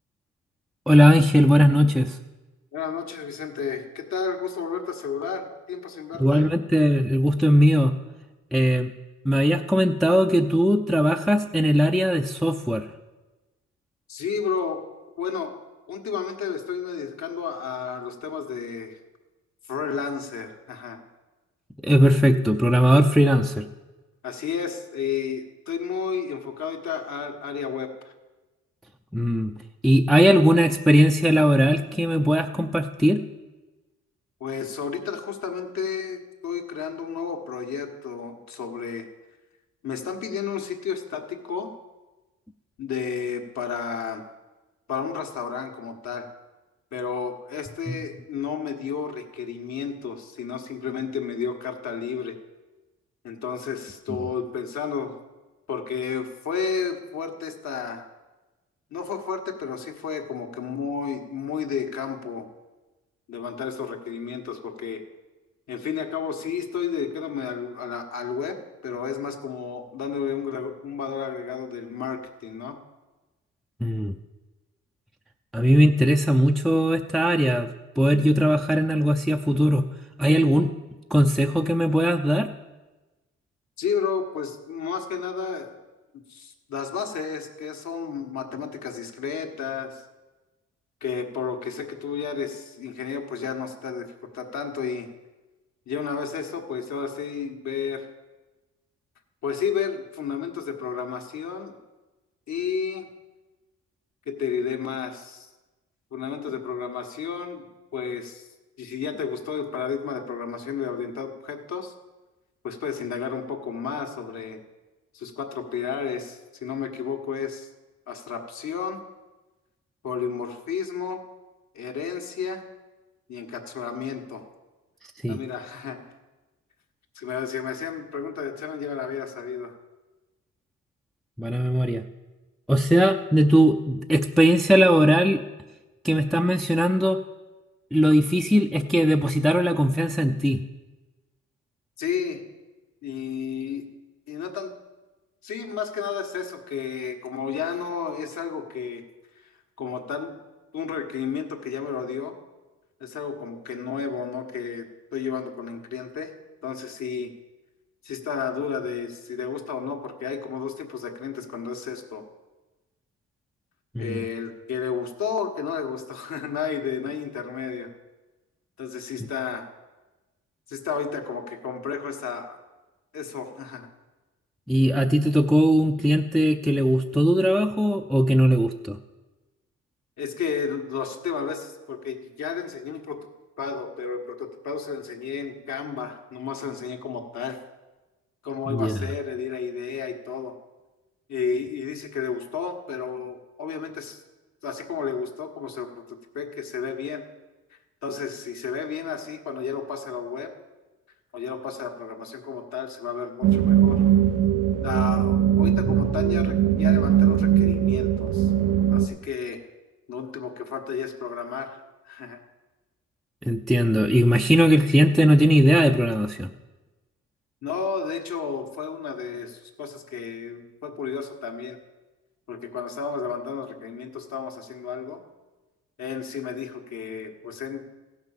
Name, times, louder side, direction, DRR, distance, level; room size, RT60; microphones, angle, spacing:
voice 1, 0.9-2.2 6.2-7.9 8.5-8.9 9.2-12.8 21.8-23.6 29.1-29.5 29.8-33.2 47.9-48.0 73.8-74.1 75.5-77.7 78.0-79.8 80.2-80.7 81.1-82.5 125.2-125.4 131.4-132.0 132.7-135.4 136.0-137.2 137.9-140.6 163.9-164.2 174.7-179.0 188.7-188.9 205.9-206.1 213.4-216.5, equal, ahead, 4 dB, 0.6 m, -19 dB
voice 2, 2.7-6.5 14.1-14.8 15.2-15.5 15.9-19.0 19.7-21.0 24.2-28.1 34.4-39.1 39.8-41.7 42.8-44.2 44.9-46.3 46.9-52.4 53.2-55.1 55.7-58.1 58.9-62.5 63.3-65.0 65.7-68.6 68.8-72.8 83.8-85.7 86.3-90.0 91.0-95.1 95.9-98.1 99.4-101.7 102.5-103.1 104.3-105.5 106.1-107.6 107.9-108.5 108.8-111.9 112.6-114.6 115.1-117.7 118.1-119.0 120.0-121.2 121.7-122.6 123.3-124.4 125.3-126.0 127.1-129.7 142.0-142.4 143.0-143.9 144.3-144.7 145.4-149.0 149.8-150.3 150.7-152.3 153.0-156.3 156.6-157.3 158.0-162.2 164.0-167.9 168.8-169.7 170.7-172.6 173.1-173.9 180.2-183.2 183.6-187.6 188.4-190.5 191.3-194.2 194.6-197.2 198.0-200.5 201.3-204.0 204.8-208.5 208.9-209.6 210.1-212.4 217.6-221.8 222.5-225.2 226.0-227.8, left 7 dB, 65° left, 3 dB, 1.6 m, -32 dB
sound 1, 203.4-209.1, right 11 dB, 90° right, 0.7 m, -20 dB
15.0 x 5.9 x 7.3 m, 1.1 s
cardioid pair, 90°, 30 cm